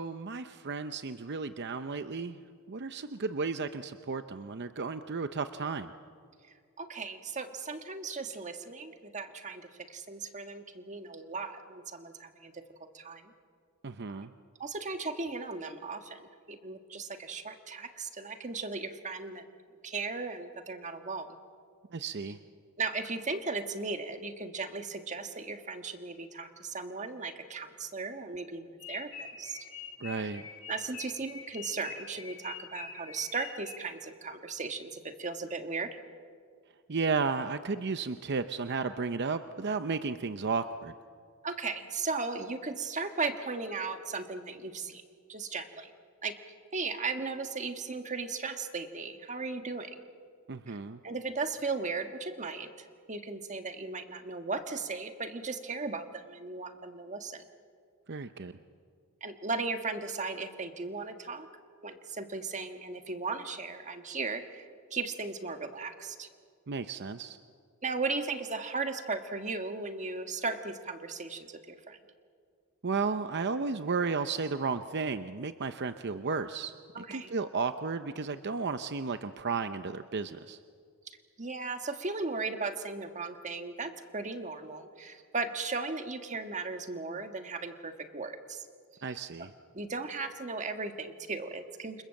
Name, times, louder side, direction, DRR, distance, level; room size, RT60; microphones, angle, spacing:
voice 1, 0.0-2.4 2.7-5.9 13.8-14.3 21.9-22.4 30.0-30.4 36.9-40.9 50.5-51.0 58.1-58.5 66.7-67.4 72.8-76.7 77.1-80.6 89.0-89.5, right 4 dB, 50° right, 10 dB, 0.7 m, -33 dB
voice 2, 6.8-12.6 12.9-13.3 14.1-14.2 14.6-19.4 19.8-21.3 22.8-29.7 30.2-30.3 30.7-36.0 41.4-45.0 45.3-45.9 46.2-46.3 46.7-50.0 50.7-50.8 51.0-57.4 59.2-61.5 61.8-66.3 67.8-72.0 76.9-77.3 81.0-88.6 89.1-89.2 89.7-92.0, right 4 dB, 35° right, 7 dB, 1.6 m, -37 dB
sound 1, 28.8-34.1, left 6 dB, 65° left, 3.4 m, -45 dB
28.5 x 26.0 x 7.7 m, 2.2 s
head